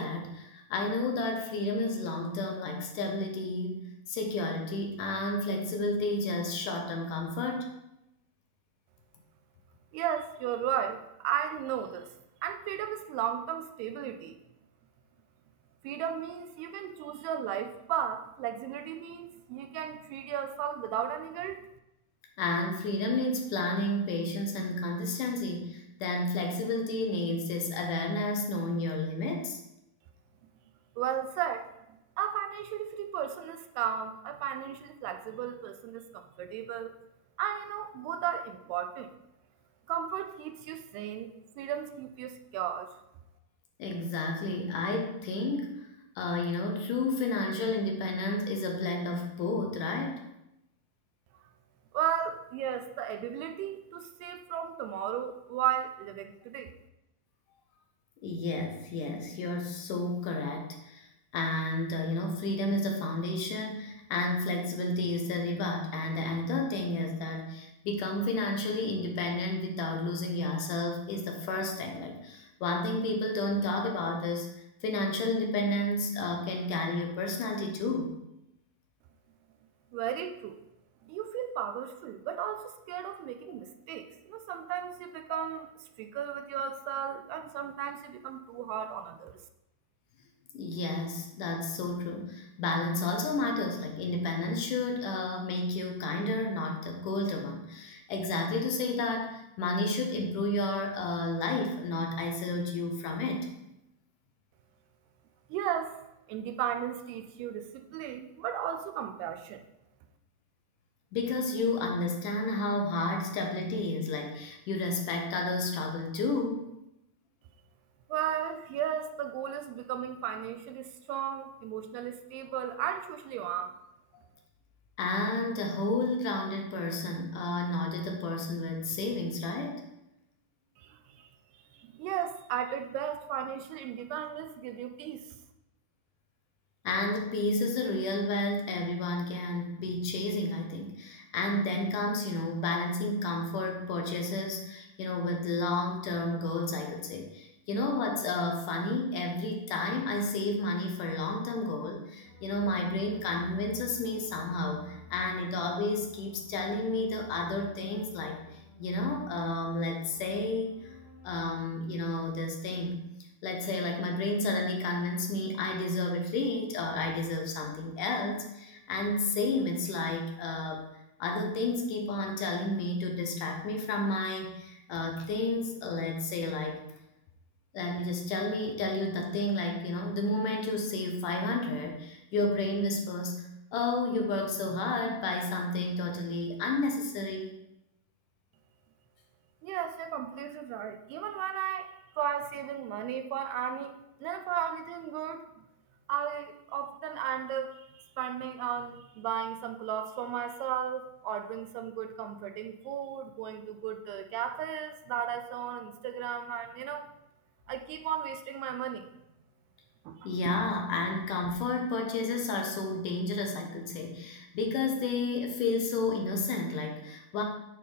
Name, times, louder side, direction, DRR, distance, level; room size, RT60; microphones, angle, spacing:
voice 1, 0.0-7.7 22.4-29.6 43.8-45.9 46.2-50.3 58.2-61.1 61.3-74.5 74.8-78.2 85.3-85.4 90.5-103.5 111.1-116.6 125.0-129.9 136.8-160.9 161.2-163.0 163.4-170.9 171.2-176.8 177.7-187.5 210.2-217.4, left 2 dB, 70° left, 3 dB, 2.1 m, -31 dB
voice 2, 9.9-12.1 12.4-14.3 15.8-21.7 31.0-37.0 37.4-39.1 39.9-42.9 51.9-56.7 79.9-80.6 81.0-85.7 86.0-89.3 105.5-106.0 106.3-109.6 118.1-123.8 130.8-131.3 131.8-135.4 189.6-195.7 196.1-207.1 207.7-209.1 210.1-210.3, right 10 dB, 90° right, 8 dB, 2.6 m, -35 dB
sound 1, 152.2-161.4, left 2 dB, 85° left, 4.3 m, -52 dB
9.4 x 4.2 x 5.0 m, 0.85 s
omnidirectional pair, 4.6 m